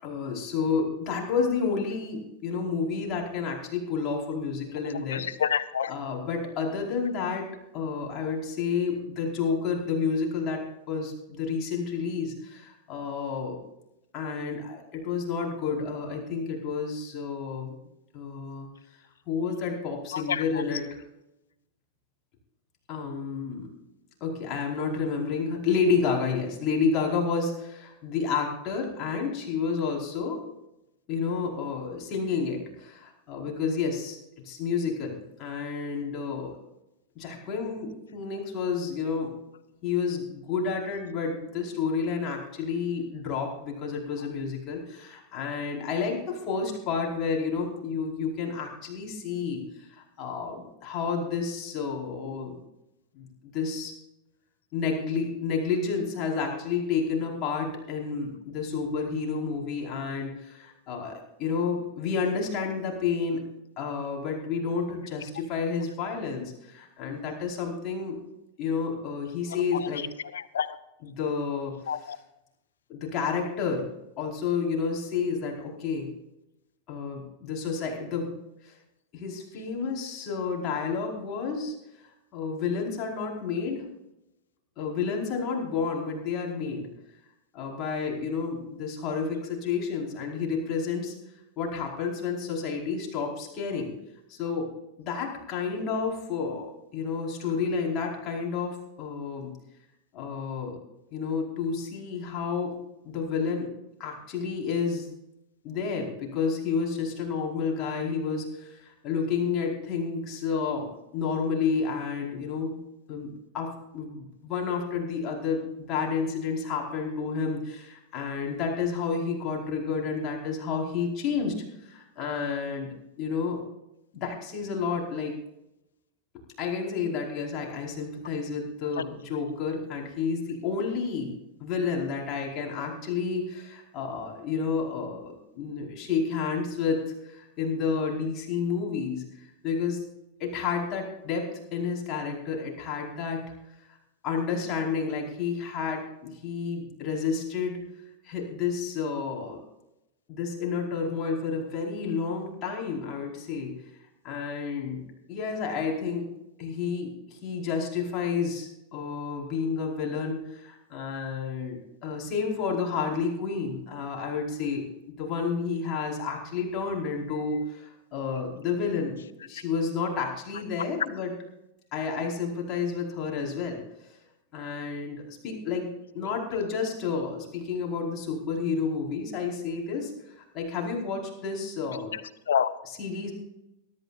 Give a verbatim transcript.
Uh, so that was the only, you know, movie that can actually pull off a musical in there. Uh, but other than that, uh, I would say the Joker, the musical that was the recent release, uh, and it was not good. Uh, I think it was uh, uh, who was that pop singer in it? Um, okay, I am not remembering her. Lady Gaga, yes. Lady Gaga was the actor, and she was also, you know, uh, singing it. Uh, because, yes, it's musical. And uh, Jacqueline Phoenix was, you know, he was good at it, but the storyline actually dropped because it was a musical. And I like the first part where, you know, you you can actually see um, how this uh, this negli- negligence has actually taken a part in the superhero movie. And uh, you know, we understand the pain, uh, but we don't justify his violence. And that is something, you know, uh, he says, like, the the character also, you know, says that, okay, uh, the society, the his famous uh, dialogue was, uh, villains are not made, uh, villains are not born, but they are made uh, by, you know, this horrific situations. And he represents what happens when society stops caring. So that kind of uh, you know, storyline, that kind of uh, uh, you know, to see how the villain actually is there, because he was just a normal guy. He was looking at things uh, normally, and you know, um, af- one after the other bad incidents happened to him, and that is how he got triggered, and that is how he changed. And you know, that says a lot. Like, I can say that, yes, I, I sympathize with the Joker, and he's the only villain that I can actually, uh, you know, uh, n- shake hands with in the D C movies, because it had that depth in his character. It had that understanding. Like, he had, he resisted hi- this. Uh, this inner turmoil for a very long time, I would say. And yes, i I think he he justifies uh, being a villain. And uh, same for the Harley Quinn, uh, I would say, the one he has actually turned into uh, the villain. She was not actually there, but i i sympathize with her as well. And speak, like, not uh, just uh, speaking about the superhero movies, I say this, like, have you watched this uh, series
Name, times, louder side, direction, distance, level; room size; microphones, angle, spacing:
voice 1, 0.0-5.2 5.9-7.5 7.7-10.6 10.9-13.6 14.1-17.8 18.1-18.7 19.3-20.9 22.9-23.7 24.2-30.5 31.1-34.2 34.4-36.6 37.1-39.3 39.8-52.6 53.1-53.9 54.7-63.5 63.8-68.2 68.6-70.0 71.0-72.2 72.9-73.9 74.2-76.1 76.9-78.4 78.6-78.8 79.1-81.7 82.3-83.8 84.8-86.9 87.5-91.1 91.6-93.9 94.3-94.7 95.0-99.5 100.1-100.8 101.1-102.8 103.0-103.7 104.0-105.1 105.6-112.8 113.1-123.7 124.1-125.3 126.6-140.0 140.4-143.5 144.2-147.8 148.2-149.6 150.3-153.7 154.2-155.0 155.3-156.3 156.6-164.8 165.2-169.2 169.4-171.3 171.9-174.2 174.5-182.1 182.9-183.3, left 5 dB, 35° left, 4.8 m, -30 dB
voice 2, 5.1-5.9 20.1-20.4 69.7-69.9 70.3-70.8 71.9-72.2 182.5-182.7, left 8 dB, 65° left, 0.8 m, -27 dB
23.0 x 12.5 x 2.6 m
figure-of-eight pair, 90°, 0 cm